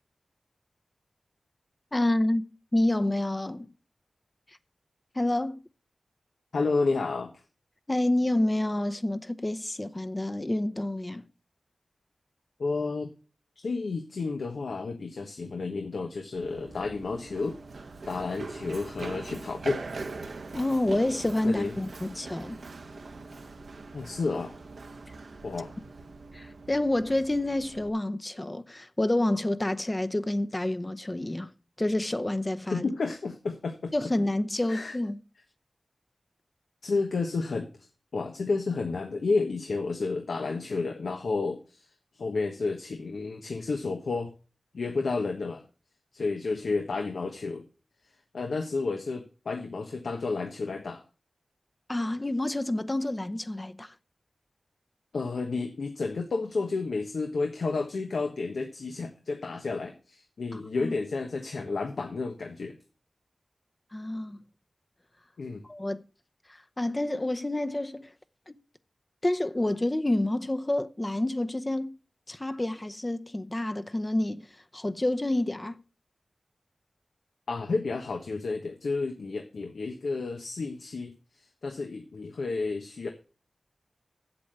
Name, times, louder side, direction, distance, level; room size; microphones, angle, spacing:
voice 1, 1.9-2.4 2.7-3.7 5.1-5.6 7.9-11.3 20.5-22.6 26.3-31.5 31.8-32.9 33.9-35.2 51.9-53.9 60.5-60.9 63.9-64.4 65.6-66.0 66.8-68.1 68.5-68.6 69.2-72.0 72.3-74.5 74.7-75.8, left 1 dB, 20° left, 0.7 m, -28 dB
voice 2, 6.5-7.3 12.6-13.1 13.6-17.6 18.1-19.8 21.4-21.8 22.0-22.1 23.9-24.5 25.4-25.7 32.7-33.9 34.7-35.0 36.8-37.7 38.1-41.9 42.1-44.3 44.7-45.6 46.1-47.6 48.3-51.0 55.1-62.8 65.4-65.6 77.5-81.1 81.6-83.1, left 3 dB, 90° left, 1.2 m, -31 dB
Run, 16.3-27.9, right 3 dB, 75° right, 1.1 m, -42 dB
8.0 x 7.8 x 6.7 m
wide cardioid pair, 80°, 0 cm